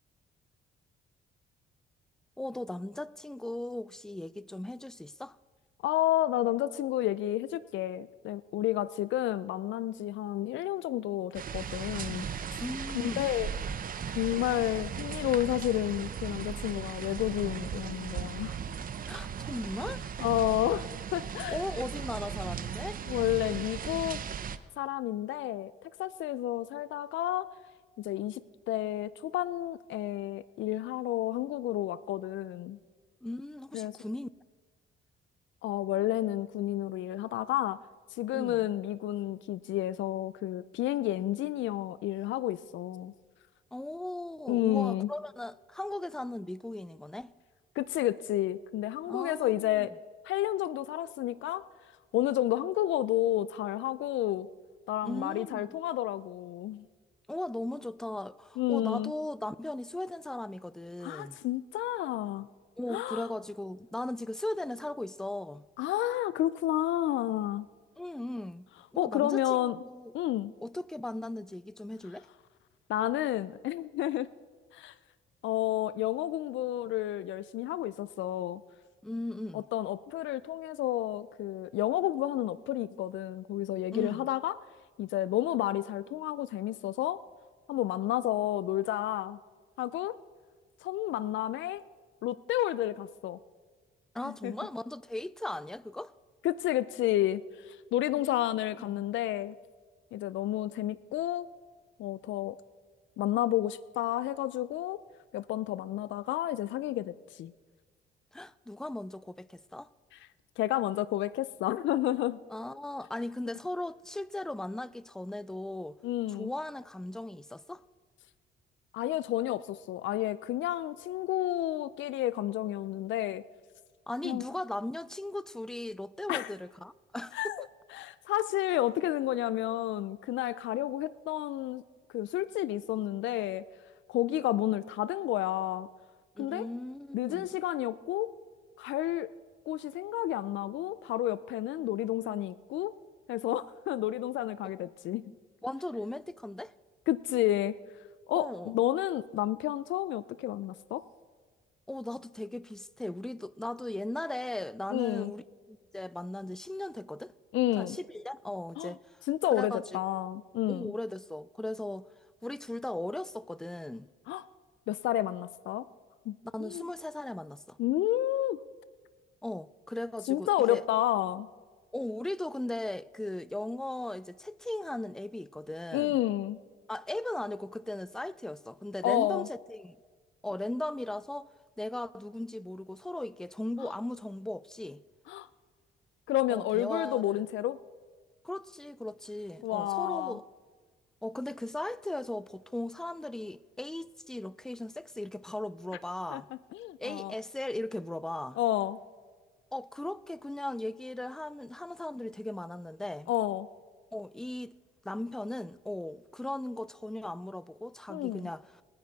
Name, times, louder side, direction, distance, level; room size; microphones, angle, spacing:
voice 1, 2.4-5.4 12.6-13.3 19.1-20.1 21.5-23.0 33.2-34.3 38.3-38.7 43.7-47.3 49.1-49.9 55.0-55.8 57.3-61.4 62.8-65.6 68.0-68.7 68.9-70.1 70.6-72.3 79.0-79.6 83.9-84.3 94.1-96.1 98.2-98.5 98.8-99.0 108.3-109.9 112.5-116.0 116.4-117.8 124.1-127.6 136.4-137.5 144.8-144.9 145.6-146.7 148.3-148.8 151.9-155.4 155.7-157.3 157.8-159.0 159.5-160.0 160.7-162.1 162.4-164.1 166.5-167.8 169.4-170.8 171.9-176.2 176.9-180.0 180.4-181.5 181.8-185.0 186.5-187.4 188.4-190.4 191.2-196.5 197.0-198.6 199.7-203.3 204.1-204.8 205.0-208.6, left 1 dB, 5° left, 0.3 m, -38 dB
voice 2, 5.8-12.5 12.9-13.5 14.1-18.5 20.2-21.6 23.1-24.2 24.8-25.7 26.0-27.5 28.0-28.4 28.7-32.8 33.7-34.0 35.6-37.8 38.1-43.1 44.5-45.1 47.8-49.9 50.2-51.6 52.1-54.5 54.9-56.8 58.6-59.1 61.0-62.5 62.9-63.3 65.8-67.7 69.0-69.8 70.1-70.5 72.9-74.3 74.7-74.9 75.4-78.6 79.5-84.5 85.0-87.2 87.7-89.4 89.8-90.2 90.8-91.8 92.2-93.4 94.2-94.5 96.4-99.5 100.1-101.5 102.0-102.6 103.2-105.0 105.3-107.5 110.1-110.2 110.6-112.4 116.0-116.5 118.9-123.4 124.2-124.4 126.3-126.5 127.3-127.7 127.9-131.8 132.1-133.6 134.1-135.9 136.4-136.7 137.1-138.3 138.8-139.3 139.7-142.9 143.3-145.2 147.1-147.8 148.3-151.0 154.9-155.3 157.5-158.0 158.8-158.9 159.3-160.9 164.3-164.4 164.9-165.9 166.3-166.8 167.8-168.6 170.3-171.5 175.9-176.6 179.0-179.5 185.3-185.5 186.3-187.8 189.6-190.4 196.3-196.4 196.7-197.3 198.6-199.0 203.3-203.7 208.1-208.5, left 14 dB, 70° left, 0.4 m, -30 dB
sound 1, 11.3-24.6, right 7 dB, 45° right, 0.6 m, -37 dB
20.0 x 9.5 x 4.0 m
cardioid pair, 90°, 20 cm